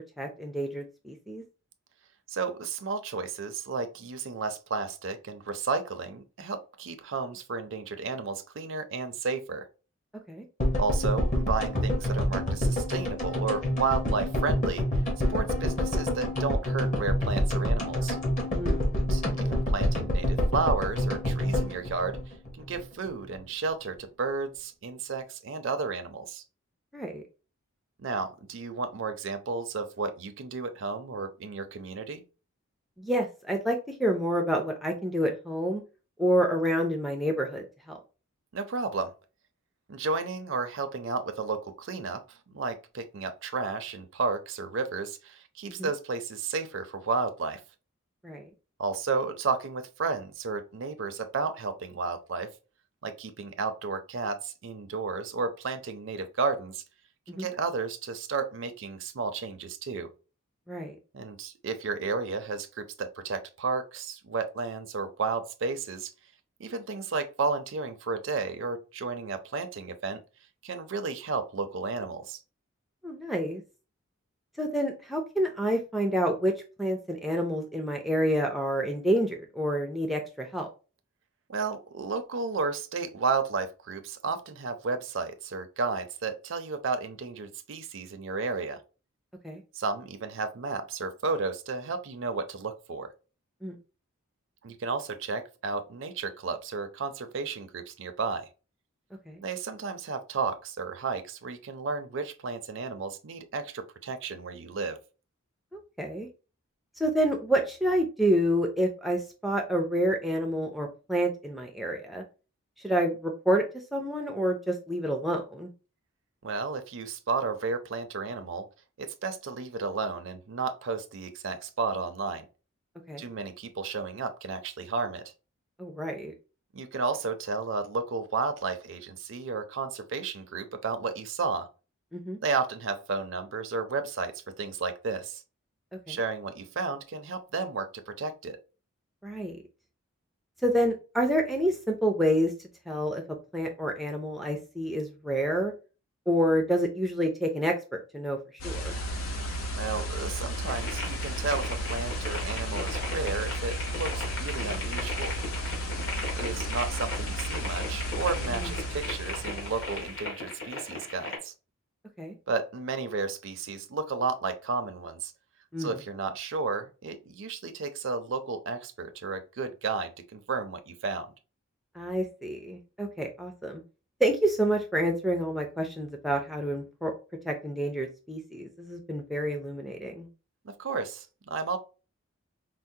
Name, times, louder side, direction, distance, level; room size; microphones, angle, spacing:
voice 1, 0.2-1.4 10.3-10.4 18.5-18.9 26.9-27.2 33.0-35.8 36.2-38.0 45.7-45.9 48.2-48.4 57.3-57.5 60.7-61.0 73.0-73.6 74.6-80.7 89.4-89.6 93.6-93.8 99.3-99.4 106.0-106.3 107.0-112.2 112.8-113.6 113.9-115.7 123.1-123.2 125.8-126.3 132.1-132.4 136.1-136.2 139.2-139.6 140.6-142.5 142.9-145.7 146.3-148.4 148.6-149.0 158.5-158.7 162.2-162.4 165.7-165.9 172.0-173.8 174.2-177.1 177.5-180.3, equal, ahead, 0.4 m, -28 dB
voice 2, 2.3-9.6 10.8-14.8 15.2-18.2 19.0-22.2 22.6-26.4 28.0-32.2 38.5-39.1 39.9-47.6 48.8-52.5 53.0-56.8 57.3-60.1 61.1-66.1 66.6-70.2 70.6-72.4 81.5-88.8 89.7-93.1 94.6-98.5 99.4-105.0 116.4-118.7 119.0-122.4 123.2-125.2 126.7-131.7 132.4-135.4 136.1-138.6 149.7-155.3 156.4-161.5 162.5-165.3 165.8-171.3 180.6-181.8, right 4 dB, 60° right, 0.5 m, -32 dB
sound 1, 10.6-22.8 23.1-23.2 23.3-23.4, equal, 35° left, 0.9 m, -27 dB
sound 2, 148.6-160.3, equal, 80° left, 0.6 m, -34 dB
sound 3, 150.6-161.4, left 2 dB, 55° left, 1.5 m, -37 dB
4.5 x 2.0 x 2.6 m
head